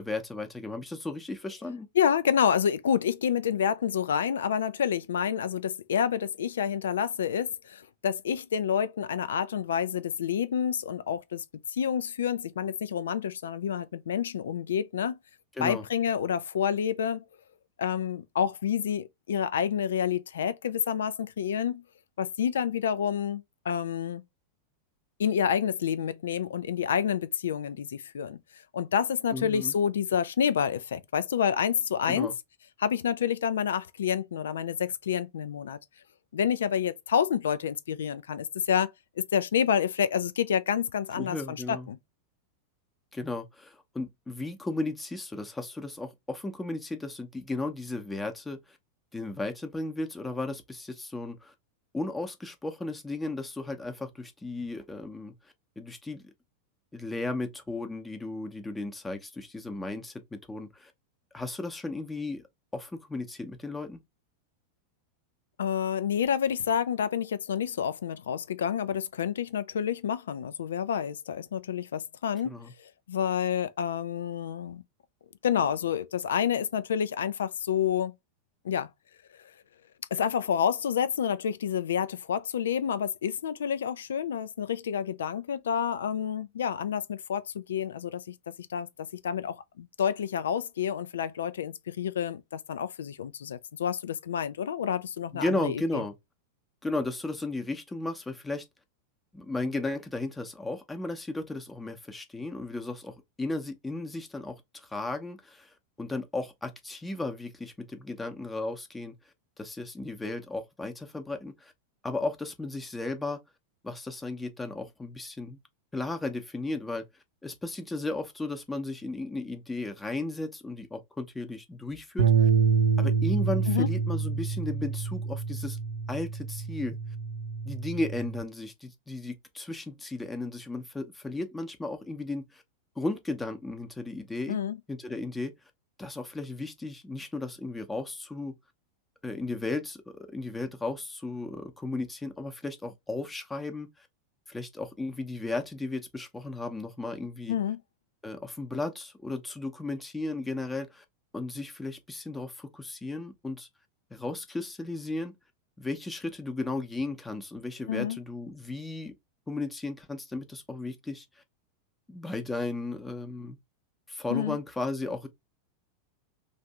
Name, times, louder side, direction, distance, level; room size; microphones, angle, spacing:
voice 1, 0.0-1.9 15.6-15.8 29.3-29.7 32.1-32.3 41.2-41.9 43.1-48.8 49.1-51.5 51.9-55.3 55.8-56.3 56.9-60.9 61.3-62.4 62.7-64.0 72.4-72.7 95.3-96.1 96.8-98.6 99.3-109.1 109.6-111.7 112.0-113.4 113.8-115.6 115.9-117.0 117.4-122.5 123.0-125.8 126.1-127.0 127.7-132.6 133.0-134.6 134.9-135.5 136.0-138.5 139.2-144.1 144.5-147.6 148.2-151.0 151.3-153.7 154.1-155.4 155.8-159.1 159.5-161.2 162.1-163.6 164.1-165.3, left 2 dB, 10° left, 0.8 m, -35 dB
voice 2, 2.0-15.2 15.6-17.2 17.8-21.8 22.2-24.2 25.2-28.4 28.7-32.3 32.8-35.8 36.3-38.9 39.2-42.0 65.6-72.6 73.1-74.8 75.4-78.1 78.6-78.9 80.1-96.0 123.7-123.9 134.5-134.8 147.5-147.8 157.9-158.2 164.3-164.6, left 8 dB, 65° left, 0.4 m, -28 dB
Bass guitar, 122.2-128.4, right 5 dB, 65° right, 0.6 m, -27 dB
3.3 x 2.6 x 4.1 m
figure-of-eight pair, 90°, 0 cm